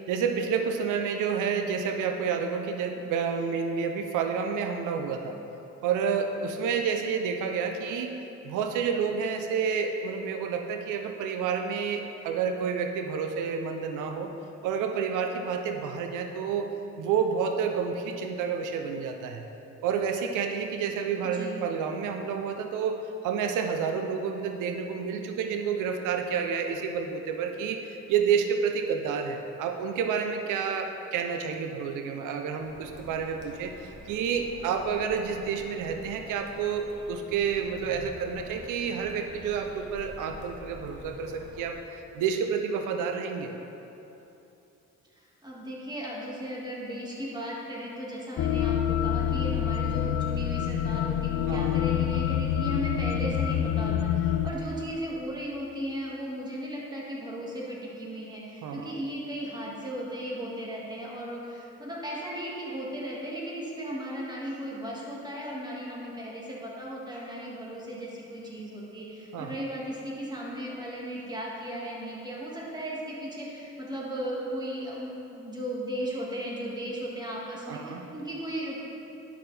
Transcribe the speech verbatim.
जैसे पिछले कुछ समय में जो है जैसे अभी आपको याद होगा कि ज ब मेनली अभी पहलगाम में हमला हुआ था और उसमें जैसे ये देखा गया कि बहुत से जो लोग हैं ऐसे मतलब मेरे को लगता है कि अगर परिवार में अगर कोई व्यक्ति भरोसेमंद ना हो और अगर परिवार की बातें बाहर जाएँ तो वो बहुत गंभीर चिंता का विषय बन जाता है। और वैसे ही कह लीजिए कि जैसे अभी भारत में जी, पहलगाम में हमला हुआ था तो हम ऐसे हज़ारों लोगों को अभी तक देखने को मिल चुके हैं जिनको गिरफ्तार किया गया है इसी बलबूते पर कि ये देश के प्रति गद्दार है। आप उनके बारे में क्या कहना चाहेंगे भरोसे के अगर हम उसके बारे में पूछें कि आप अगर जिस देश में रहते हैं क्या आपको उसके मतलब ऐसा करना चाहिए कि हर व्यक्ति जो है आपके ऊपर आँख बंद करके भरोसा कर सके कि आप देश के प्रति वफ़ादार रहेंगे? अब देखिए अब जैसे अगर देश की बात करें तो जैसा मैंने आपको कहा कि ये हमारी जो चुनी हुई सरकार होती है वो क्या हाँ, करेगी नहीं करेगी ये हमें पहले से नहीं पता होता है। और जो चीज़ें हो रही होती हैं वो मुझे नहीं लगता कि भरोसे पे टिकी हुई हैं, क्योंकि हाँ, ये कई हादसे होते हैं ये होते रहते हैं और मतलब ऐसा नहीं है कि होते रहते हैं, लेकिन इस पे हमारा ना ही कोई वश होता है और ना ही हमें पहले से पता होता है, ना ही भरोसे जैसी कोई चीज़ होती है। और रही हाँ, बात इसकी कि सामने वाले ने क्या किया है नहीं किया, हो सकता है इसके पीछे मतलब अ, कोई अ, जो देश होते हैं जो देश होते हैं आपस हाँ, में हाँ, उनकी कोई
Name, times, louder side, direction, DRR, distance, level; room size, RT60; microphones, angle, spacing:
voice 1, 0.0-5.4 5.8-14.3 14.6-16.7 17.0-19.4 19.8-43.5 51.5-51.8 58.6-58.9 69.3-69.5 77.7-78.0, right 6 dB, 90° right, 6 dB, 0.6 m, -29 dB
voice 2, 21.2-21.7 45.1-78.8, equal, 15° right, -4 dB, 1.8 m, -36 dB
sound 1, 32.6-41.7, equal, 35° right, 1.2 m, -48 dB
sound 2, 48.4-54.5, left 10 dB, 55° left, 0.4 m, -27 dB
10.5 x 6.1 x 3.3 m, 3.0 s
cardioid pair, 90°, 30 cm